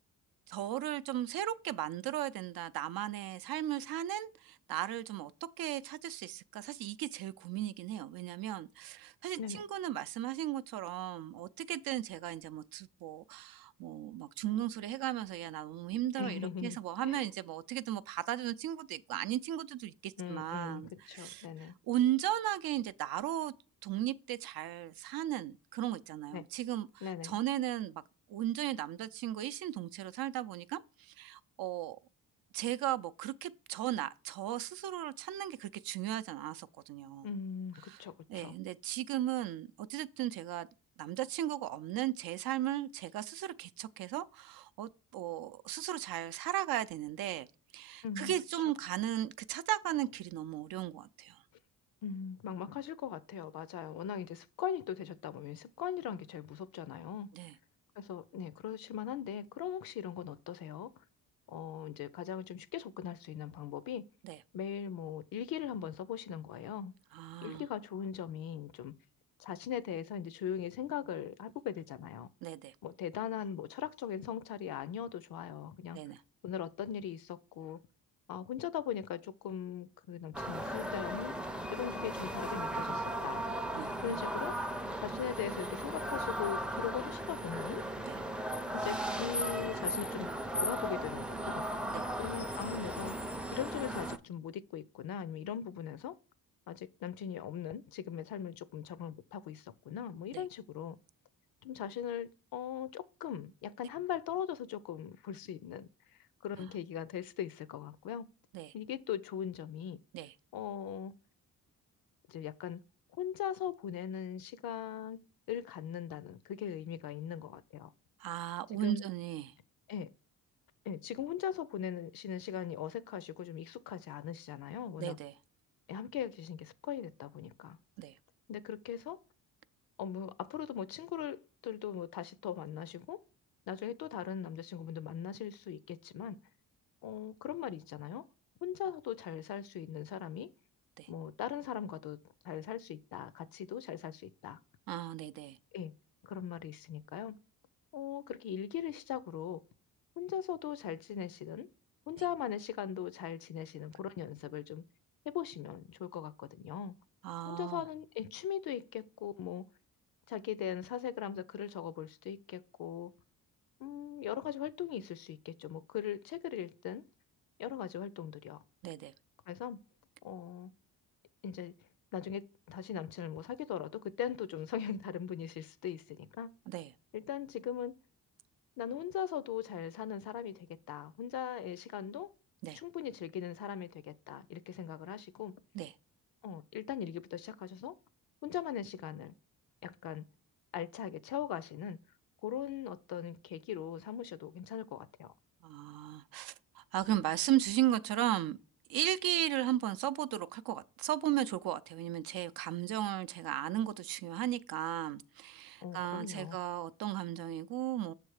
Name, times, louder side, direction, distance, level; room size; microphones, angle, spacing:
voice 1, 0.5-21.5 21.9-23.5 23.8-28.0 28.3-32.0 32.5-37.3 37.9-38.0 38.3-40.7 41.0-47.5 47.7-51.4 57.3-57.5 64.2-64.4 67.1-67.7 72.4-72.7 75.9-76.2 83.7-84.0 88.1-88.2 91.9-92.1 100.3-100.4 106.6-106.7 108.5-108.7 110.1-110.3 118.2-119.5 125.0-125.3 128.0-128.2 141.0-141.1 144.9-145.6 157.2-157.8 168.8-169.1 176.7-176.9 182.6-182.8 185.7-185.9 195.6-198.6 198.9-208.1, right 13 dB, 70° right, 0.5 m, -36 dB
voice 2, 16.2-16.8 17.0-17.2 20.2-21.8 26.3-26.4 27.0-27.4 37.2-38.5 48.0-48.3 52.0-57.3 58.0-60.9 61.5-64.0 64.5-66.9 67.4-68.9 69.4-72.3 72.8-76.0 76.4-77.8 78.3-81.4 81.7-83.5 84.0-84.6 85.0-87.8 88.7-90.3 90.6-91.6 92.2-93.2 93.5-96.2 96.7-101.0 101.6-105.9 106.4-108.3 108.7-110.0 110.5-111.1 112.3-112.8 113.1-115.2 115.5-117.9 118.8-119.0 119.9-120.1 120.9-125.2 125.9-127.8 128.5-129.2 130.0-133.2 133.7-136.4 137.0-138.2 138.6-140.5 141.1-142.2 142.4-144.6 145.7-145.9 146.2-147.4 147.9-149.6 150.2-151.7 152.1-154.8 155.3-156.9 157.5-159.6 160.3-163.1 163.8-167.0 167.6-168.6 169.5-169.8 170.2-170.7 171.4-171.7 172.1-176.5 177.1-178.0 178.8-182.3 182.7-185.5 186.4-187.9 188.4-189.3 189.8-190.3 190.7-192.0 192.4-195.3 205.8-206.6, left 9 dB, 65° left, 0.6 m, -40 dB
sound 1, 80.3-94.2, right 1 dB, 5° right, 0.4 m, -37 dB
6.4 x 3.3 x 4.8 m
cardioid pair, 85°, 37 cm